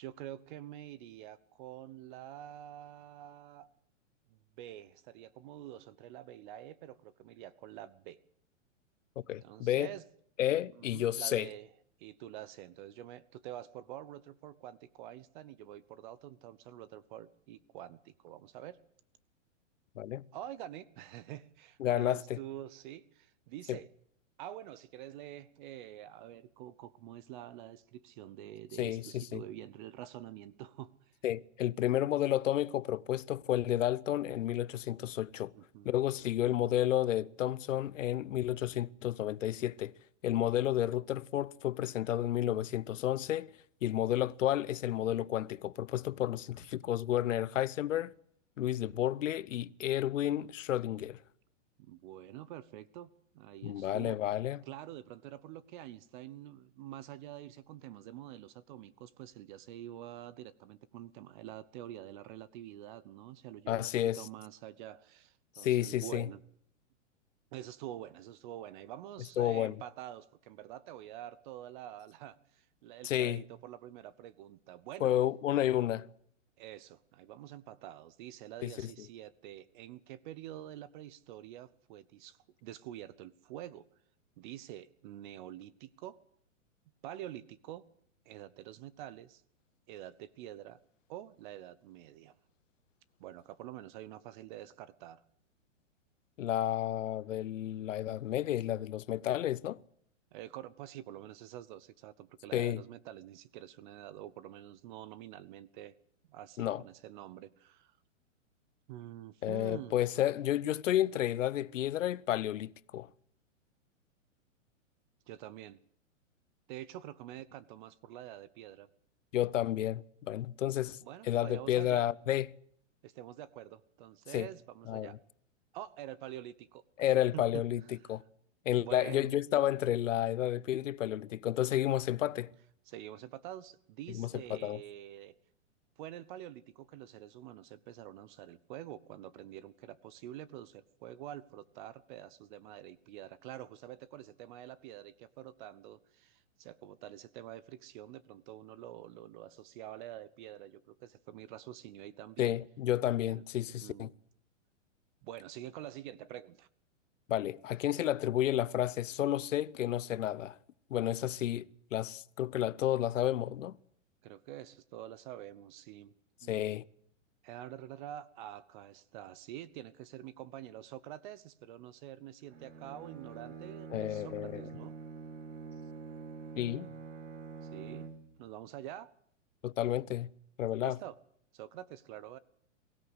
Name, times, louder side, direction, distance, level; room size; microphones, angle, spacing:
voice 1, 0.0-3.7 4.6-8.2 9.4-10.0 10.8-11.7 12.0-18.8 20.3-23.9 24.4-30.9 35.5-35.9 51.8-54.2 54.6-63.9 64.1-66.4 67.5-75.1 76.6-83.8 84.4-86.2 87.0-87.8 88.3-89.4 89.9-90.8 91.1-92.3 93.2-95.2 100.3-105.9 106.3-107.9 108.9-110.0 115.3-115.8 116.7-118.9 121.0-122.1 123.0-125.2 125.7-126.8 127.3-127.6 128.0-128.2 128.8-129.3 132.9-135.3 136.0-152.5 153.3-153.4 153.8-154.1 155.2-156.7 164.2-166.1 166.4-166.5 167.4-175.0 177.6-178.1 178.4-179.1 180.8-181.1 181.5-182.4, right 13 dB, 40° right, 0.9 m, -47 dB
voice 2, 9.3-9.9 10.4-11.5 20.0-20.2 21.8-22.4 23.7-23.8 28.8-29.4 31.2-35.5 35.8-39.9 40.2-43.5 43.8-48.1 48.6-51.2 53.6-54.6 63.7-64.3 65.6-66.3 69.4-69.8 73.0-73.4 75.0-76.1 78.6-78.9 96.4-99.8 102.5-102.8 106.6-106.8 109.4-113.1 119.3-121.0 121.2-122.5 124.3-124.5 124.9-125.2 127.0-128.2 128.6-132.5 134.1-134.8 152.4-154.1 157.3-160.6 160.9-163.8 166.5-166.8 173.9-174.6 176.6-176.9 179.6-180.3 180.6-181.0, left 12 dB, 75° left, 0.9 m, -31 dB
Bowed string instrument, 172.5-178.5, right 5 dB, 70° right, 3.2 m, -46 dB
23.0 x 16.5 x 8.2 m
hypercardioid pair, 140°, 38 cm